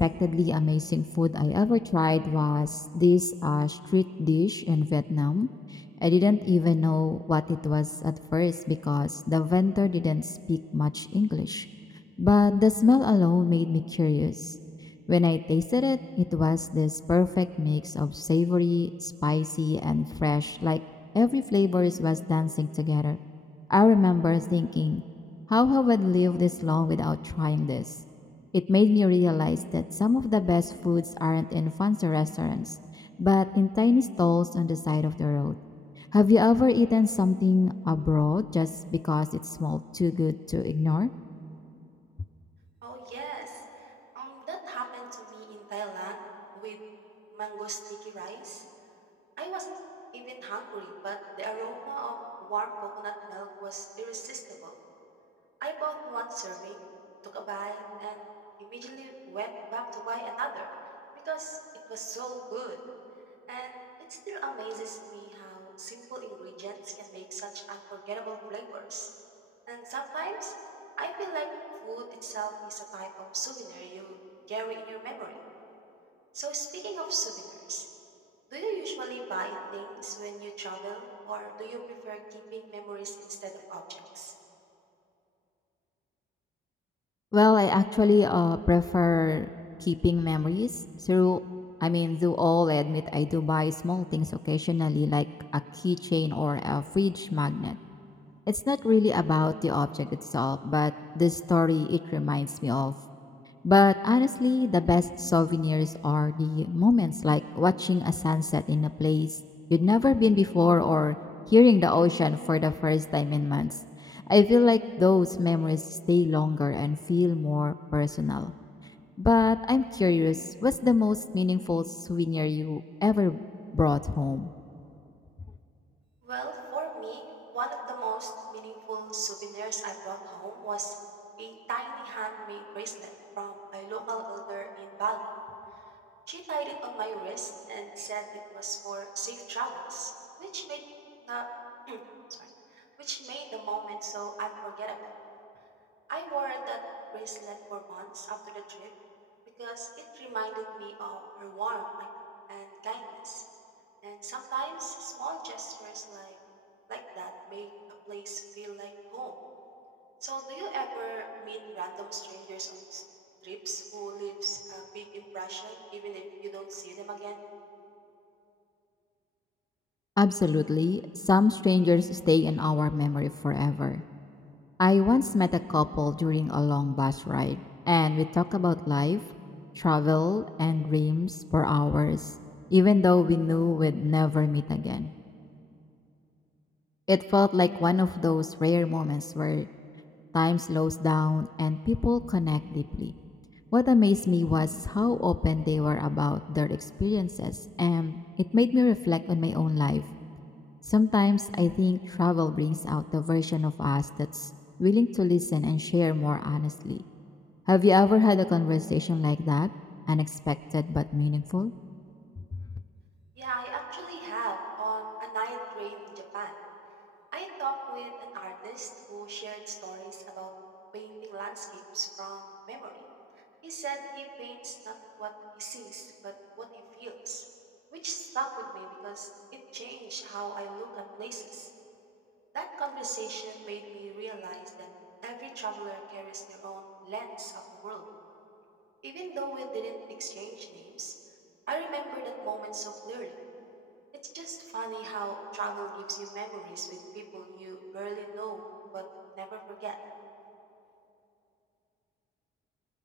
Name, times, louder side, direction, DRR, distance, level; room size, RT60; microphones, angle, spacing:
voice 1, 0.0-11.7 12.2-14.5 15.1-20.8 21.1-23.2 23.7-25.0 25.5-27.8 28.5-35.6 36.0-39.3 39.6-41.1 87.3-89.5 89.8-90.7 91.0-91.4 91.8-95.3 95.5-97.8 98.5-102.9 103.6-109.3 109.7-111.2 111.5-113.7 114.0-115.8 116.1-118.5 119.2-123.4 123.7-124.5 170.2-174.0 174.8-177.6 177.9-179.2 179.7-182.3 182.7-185.1 187.1-189.7 190.3-193.1 193.7-198.2 198.5-200.0 200.9-204.5 204.8-207.0 207.7-209.7 210.1-211.7, left 4 dB, 20° left, 13 dB, 0.4 m, -24 dB
voice 2, 42.8-46.2 46.5-46.8 47.3-48.6 49.4-49.8 50.1-54.7 55.6-56.8 57.3-58.2 58.6-60.7 61.2-61.6 61.9-62.8 63.5-63.8 64.1-69.1 69.7-70.5 71.0-71.5 71.8-74.2 74.5-75.3 76.3-77.9 78.5-81.8 82.0-84.3 126.2-130.9 131.4-135.3 136.3-140.1 140.4-140.8 141.3-141.5 141.9-142.0 142.3-145.1 146.1-146.8 147.1-148.9 149.6-149.9 150.1-152.1 152.5-153.4 154.0-156.4 156.9-157.7 158.1-159.3 160.2-163.0 163.4-167.4 213.4-216.5 217.3-220.5 220.9-222.9 223.6-225.3 225.6-227.4 227.9-229.3 229.7-231.7 232.5-234.9 235.2-238.0 239.0-241.1 241.7-243.3 244.3-248.6 248.9-249.0 249.4-250.0, right 4 dB, 60° right, 2 dB, 2.7 m, -38 dB
27.0 x 26.5 x 3.8 m, 2.9 s
cardioid pair, 90°, 20 cm